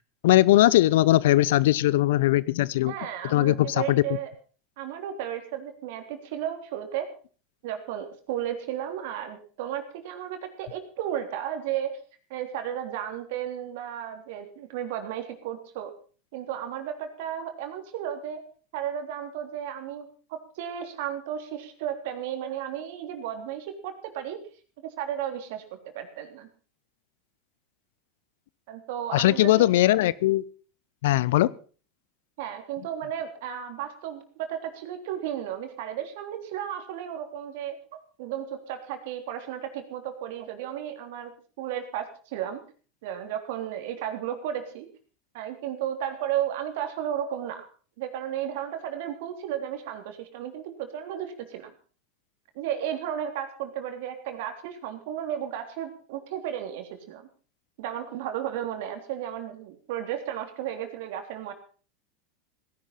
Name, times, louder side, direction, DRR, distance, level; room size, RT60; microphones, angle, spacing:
voice 1, 0.2-2.9 3.2-4.0 29.1-30.4 31.0-31.5, left 15 dB, 70° left, 21 dB, 0.7 m, -20 dB
voice 2, 2.9-4.3 4.8-7.1 7.6-11.9 12.3-15.9 16.3-18.4 18.7-24.4 25.0-25.6 25.9-26.5 28.7-29.7 32.4-42.6 43.0-44.9 45.3-47.6 48.0-51.7 52.6-57.2 57.8-61.5, right 10 dB, 65° right, 6 dB, 3.5 m, -34 dB
18.0 x 11.5 x 5.7 m, 0.41 s
hypercardioid pair, 95°, 0 cm